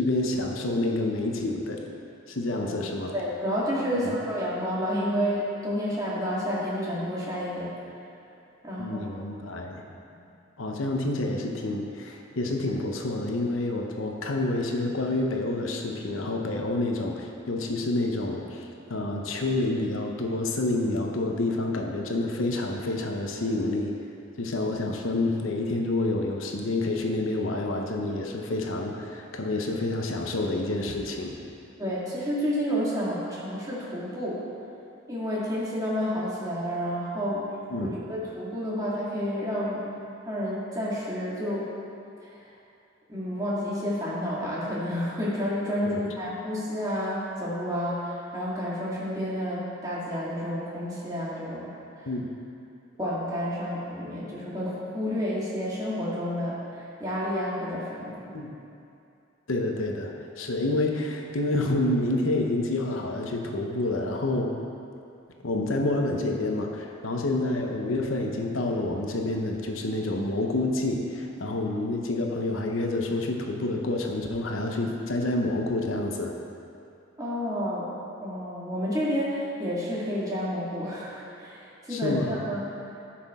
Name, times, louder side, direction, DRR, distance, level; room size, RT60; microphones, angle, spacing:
voice 1, 0.0-1.9 2.3-3.1 3.9-4.1 8.8-9.8 10.6-24.0 24.4-31.4 37.7-37.9 45.9-46.0 52.1-52.3 58.3-58.5 59.5-64.5 65.4-76.3 81.9-82.4, left 2 dB, 85° left, 2 dB, 0.9 m, -28 dB
voice 2, 3.1-7.7 8.6-9.2 31.8-34.4 35.1-37.5 37.8-39.9 40.3-41.7 42.2-42.5 43.1-52.1 53.0-58.3 77.2-77.9 78.2-82.6, equal, 20° right, -7 dB, 1.9 m, -30 dB
14.0 x 6.0 x 3.7 m, 2.6 s
head